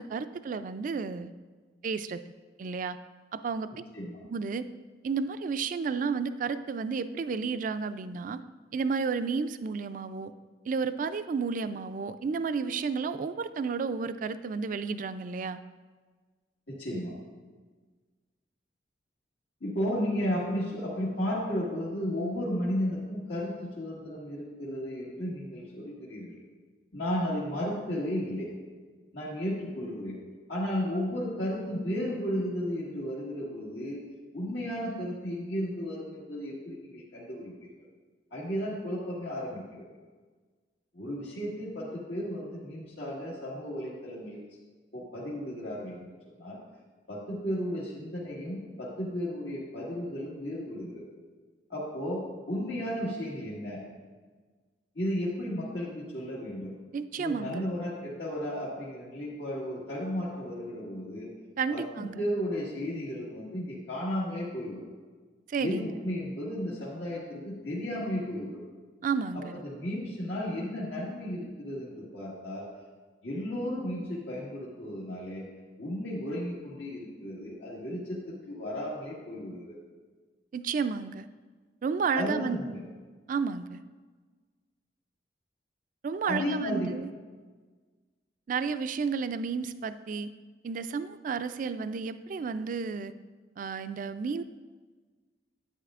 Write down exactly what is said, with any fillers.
கருத்துக்கள வந்து பேசுறது இல்லையா? அப்ப அவங்க நிச்சயமா. பேசும்போது, இந்த மாரி விஷயங்கள்லாம் வந்து கருத்து வந்து எப்படி வெளியிடுறாங்க அப்படின்னா, இந்த மாரி ஒரு மீம்ஸ் மூலியமாவோ, இல்ல ஒரு பதிவு மூலியமாவோ, இந்த மாரி விஷயங்கள்லாம் ஒவ்வொருத்தங்களோட ஒவ்வொரு கருத்து வந்து வெளியிடுறாங்க இல்லையா? நிச்சயமா. இப்போ நீங்க அப்படி சொ அப்படி பார்க்கிற பொழுது, ஒவ்வொரு மனிதனுக்கும் கருத்து சுதந்திரம் இருக்கிறது என்று நீங்கள் சொல்கிறீர்கள். நான் அதை மறுக்கவே இல்லை. நான் ஏற்றுக்கொள்கிறேன். ஆனால் ஒவ்வொரு கருத்தும் வேறுபடுகிறது என்று வருகிற பொழுது, உண்மையான கருத்து எங்கிருந்து வரும் என்பதை எப்படி நீங்கள் கண்டுபிடிப்பீர்கள்? அங்கே தான் குழப்பமே ஆரம்பிக்கிறது. ஒரு விஷயத்தை பத்து பேர் வந்து மீம்ஸாக சமூக வலைத்தளங்களில் ஸ் பொ பதிவிடுகிறார்கள் என்று சொன்னால், பத்து பேருடைய சிந்தனையும், பத்து பேருடைய பதிவுகளும் வேறுபடுகிறது. அப்போ உண்மையான விஷயங்கள் என்ன? இதை எப்படி மக்களுக்கு சொல்ல வேண்டும்? இவர் நிச்சயமாங்க. நல்லவரா? கெட்டவரா? அப்படிங்கிற நிலைப்பாடு ஒரு தடுமாற்றம் வருகிற பொழுது, பத்து கண்டிப்பாங்க. பேருடைய செய்திகளும் வந்து இங்கே காணாமலே போய்விடும். எது சரிங்க. உண்மை என்பது இந்த சமுதாயத்திற்கு தெரியாமலே போய்விடும். ஆமாங்க. அப்ப இந்த மீம்ஸினால் என்ன நன்மை இருக்கிறது என்று பார்த்தால், எல்லோரும் மீம்ஸை பயன்படுத்துவதனாலே, உண்மை உறங்கிக் கொண்டே இருக்கிறது. அது வெளிச்சத்திற்கு வராமலே போய்விடுகிறது. நிச்சயமாங்க. ரொம்ப அழகா அதுதான் வந்து உண்மை. ஆமாங்க. ரொம்ப அதே அழகா மாதிரி வந்து நெறைய விஷயங்கள் இந்த மீம்ஸ் பத்தி, இந்த சமூக அரசியல் வந்து எப்படி வந்து அ இந்த மீம்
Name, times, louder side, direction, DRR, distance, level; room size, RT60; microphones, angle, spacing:
voice 1, 0.0-1.3 1.8-2.2 2.6-3.0 3.3-3.7 4.3-4.7 5.0-8.4 8.7-10.3 10.7-15.6 56.9-57.7 61.6-62.2 65.5-65.9 69.0-69.6 80.5-81.3 81.8-82.6 83.3-83.8 86.0-87.1 88.5-90.3 90.6-93.1 93.6-94.4, right 5 dB, 50° right, 12 dB, 0.3 m, -32 dB
voice 2, 16.7-17.1 19.6-26.4 26.9-28.5 29.1-30.2 30.5-34.0 34.3-37.5 38.3-39.9 40.9-44.4 44.9-46.1 46.4-46.6 47.1-51.1 51.7-53.8 55.0-56.8 57.2-61.3 61.7-64.9 65.6-68.6 69.5-72.7 73.2-75.5 75.8-79.8 82.1-82.8 86.2-86.9, equal, 85° left, -8 dB, 1.7 m, -34 dB
10.0 x 8.6 x 2.4 m, 1.4 s
head